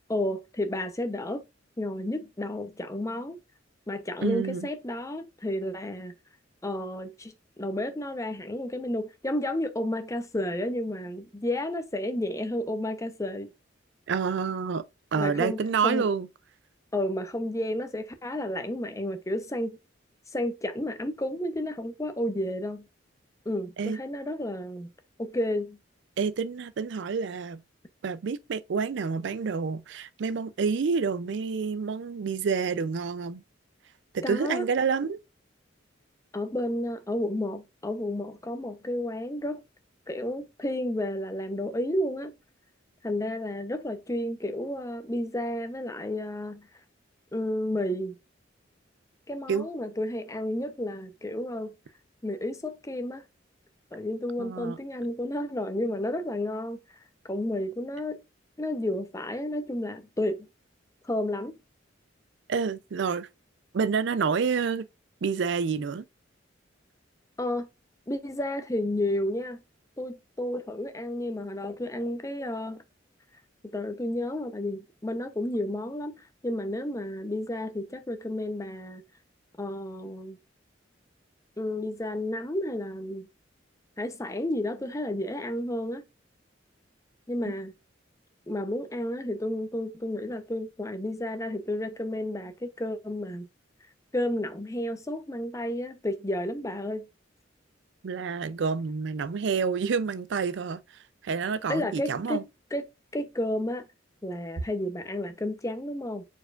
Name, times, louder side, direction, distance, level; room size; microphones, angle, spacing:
voice 1, 0.1-1.4 1.8-3.4 3.9-6.1 6.6-13.5 15.1-16.1 16.9-19.8 20.3-22.9 23.5-24.9 25.2-25.8 34.2-34.7 36.3-39.6 40.1-42.3 43.0-46.7 47.3-48.1 49.3-51.7 52.2-53.2 53.9-56.8 57.3-58.2 58.6-60.5 61.1-61.6 67.4-67.7 68.1-69.6 70.0-72.8 73.7-79.0 79.6-80.4 81.6-83.3 84.0-86.0 87.3-87.7 88.5-93.5 94.1-97.1 101.7-102.9 103.1-103.9 104.2-106.2, left 1 dB, 15° left, 0.7 m, -31 dB
voice 2, 4.2-4.7 14.1-14.8 15.1-16.3 23.8-24.0 26.2-27.6 28.0-33.4 34.1-35.2 49.5-49.7 54.4-54.8 62.5-63.3 63.7-64.9 65.2-66.1 98.0-100.8 101.2-102.4, right 5 dB, 65° right, 0.4 m, -28 dB
4.6 x 4.4 x 2.4 m
head